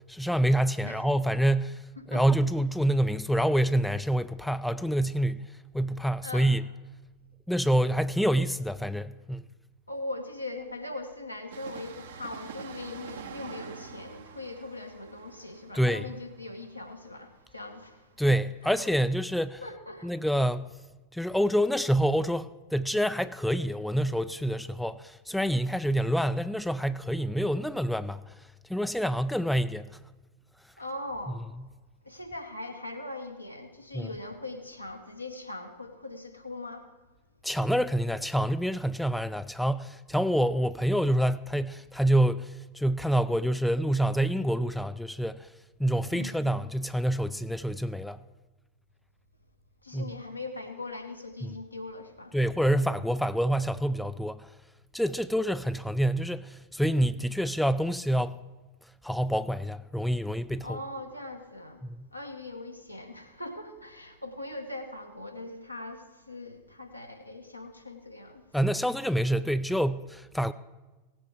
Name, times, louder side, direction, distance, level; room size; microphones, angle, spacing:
voice 1, 0.1-1.8 2.1-5.4 5.7-6.6 7.5-9.4 15.7-16.1 18.2-19.6 20.0-20.7 21.1-28.3 28.7-30.0 33.9-34.1 37.4-45.5 45.8-48.2 49.9-50.1 51.4-51.5 52.3-54.5 54.9-58.4 59.0-60.8 62.0-62.1 68.5-70.5, right 1 dB, ahead, 0.3 m, -27 dB
voice 2, 6.2-6.5 9.9-18.1 18.6-18.8 19.6-20.2 30.8-31.5 32.0-36.9 46.1-46.6 49.8-52.3 60.6-61.8 62.1-68.4, left 2 dB, 90° left, 1.1 m, -40 dB
Train, 11.5-18.9 19.2-19.3, right 6 dB, 60° right, 0.9 m, -46 dB
17.0 x 7.8 x 4.7 m
figure-of-eight pair, 90°, 0 cm